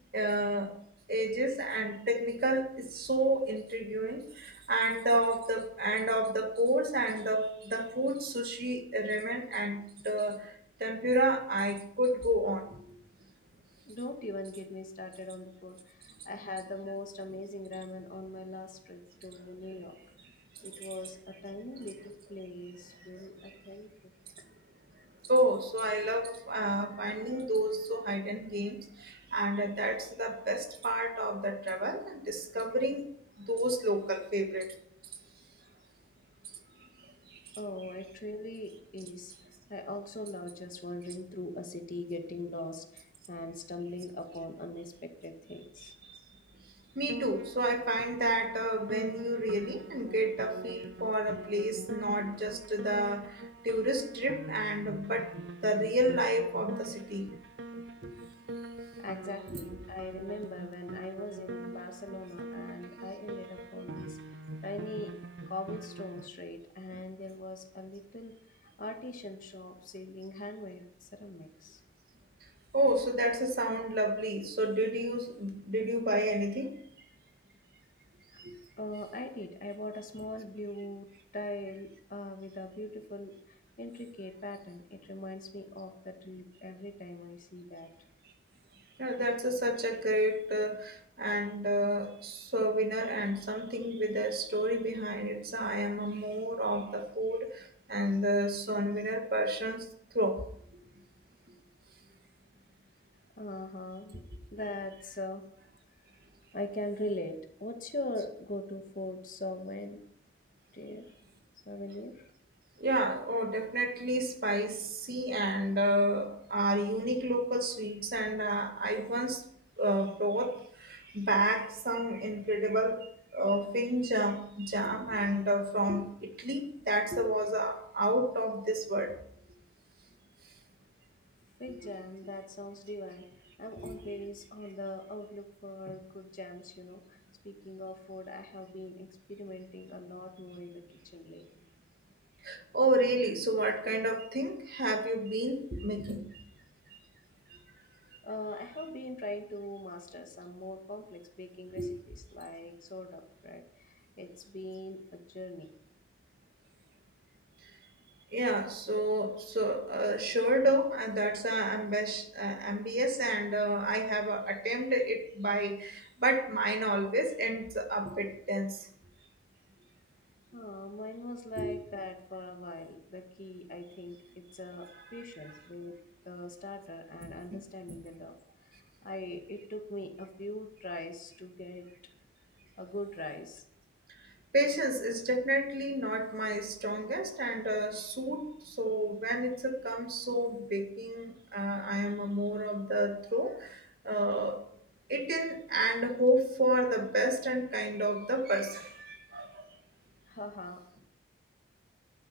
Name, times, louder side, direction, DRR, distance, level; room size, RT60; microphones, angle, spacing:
voice 1, 0.1-0.7 1.1-10.5 10.8-12.7 25.3-33.1 33.4-34.7 46.1-46.2 47.0-55.3 55.6-57.2 58.0-58.1 59.5-59.6 72.7-76.7 78.4-78.5 89.0-99.8 100.1-100.4 112.8-119.4 119.8-123.1 123.3-129.1 133.8-133.9 142.4-146.2 151.8-151.9 158.3-168.8 171.6-171.7 177.5-177.6 184.5-194.6 195.1-199.7, right 1 dB, 55° right, 6 dB, 2.4 m, -30 dB
voice 2, 13.9-20.0 20.6-24.1 37.6-39.3 39.7-45.9 59.0-64.2 64.6-65.1 65.5-71.8 78.3-78.4 78.8-87.9 103.4-104.2 104.5-105.4 106.5-110.0 110.7-111.1 111.7-112.2 113.4-113.5 131.6-133.3 133.6-137.2 137.4-141.7 148.2-155.7 170.5-176.0 176.2-178.4 178.7-182.0 182.8-183.6 200.3-201.1, left 1 dB, 45° left, 6 dB, 2.0 m, -42 dB
Piano, 47.1-66.3, right 2 dB, 80° right, 0.8 m, -44 dB
11.5 x 10.0 x 9.8 m, 0.64 s
head